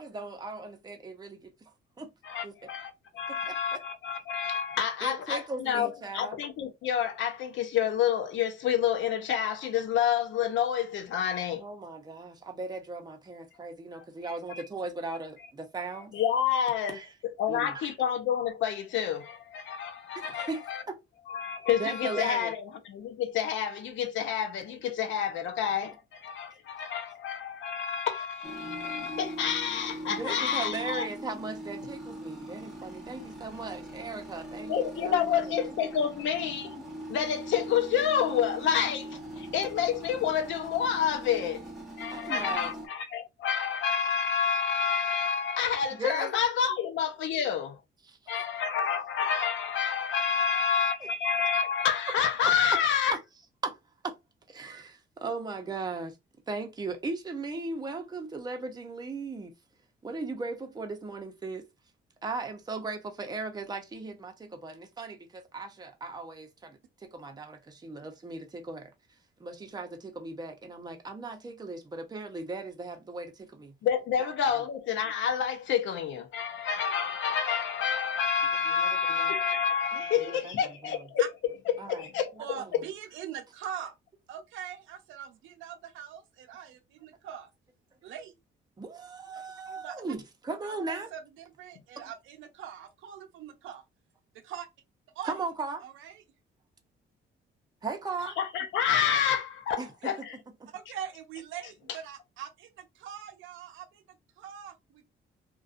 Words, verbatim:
just don't. I don't understand. It really gets. I, I, I, no, I think it's your, I think it's your little, your sweet little inner child. She just loves little noises, honey. Oh my gosh, I bet that drove my parents crazy, you know, because we always want the toys without the, the sound. Yes, and mm. I keep on doing it for you too. Because you get to have it, honey. You get to have it. You get to have it. You get to have it. Okay. This is hilarious how much that tickles me. That is funny. Thank you so much, Erica. Thank you. You know what? It tickles me that it tickles you. Like, it makes me want to do more of it. Yeah. I had to turn my volume up for you. Oh my gosh. Thank you. Ishameen, welcome to Leveraging Leads. What are you grateful for this morning, sis? I am so grateful for Erica. It's like she hit my tickle button. It's funny because Asha, I always try to tickle my daughter because she loves for me to tickle her. But she tries to tickle me back. And I'm like, I'm not ticklish, but apparently that is the, the way to tickle me. There, there we go. Listen, I, I like tickling you. All right. Well, being in the car. Okay, I said I was getting out the house and I am in the car late. Woo! Come on now. Something different, and I'm in the car. I'm calling from the car. The car. Oh, come on, car. All right. Hey, car. Okay, and we late, but I, I'm in the car, y'all. I'm in the car. We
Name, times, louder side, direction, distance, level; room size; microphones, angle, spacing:
voice 1, 0.0-1.5 2.0-2.1 2.4-2.6 3.3-3.8 5.0-6.4 11.6-16.1 16.9-17.1 17.5-17.9 20.2-21.0 21.8-22.5 30.1-35.5 42.1-42.7 46.0-46.3 48.0-48.4 50.4-51.1 53.1-53.2 53.6-53.8 54.0-54.2 54.5-56.2 56.5-59.5 60.0-61.6 62.2-68.9 69.4-73.7 74.2-74.3 78.7-79.3 79.9-80.5 80.8-81.0 81.8-82.1 82.4-82.7 88.8-91.1 95.2-95.8 97.8-98.4 99.8-100.3, right 3 dB, 20° right, 0.6 m, -38 dB
voice 2, 2.2-11.7 14.5-14.6 16.1-17.0 17.4-20.8 21.3-31.1 34.7-36.7 37.1-41.6 42.0-47.8 48.3-53.2 73.8-81.2 81.8-82.3 98.4-100.4, left 8 dB, 75° left, 0.6 m, -29 dB
sound 1, 28.4-42.9, right 1 dB, ahead, 1.0 m, -41 dB
voice 3, 82.4-84.0 84.3-87.5 88.0-88.4 89.7-90.0 90.6-93.8 94.4-94.7 95.1-95.3 95.8-96.2 100.7-105.0, right 9 dB, 85° right, 0.6 m, -42 dB
2.4 x 2.2 x 2.4 m
cardioid pair, 90°, 20 cm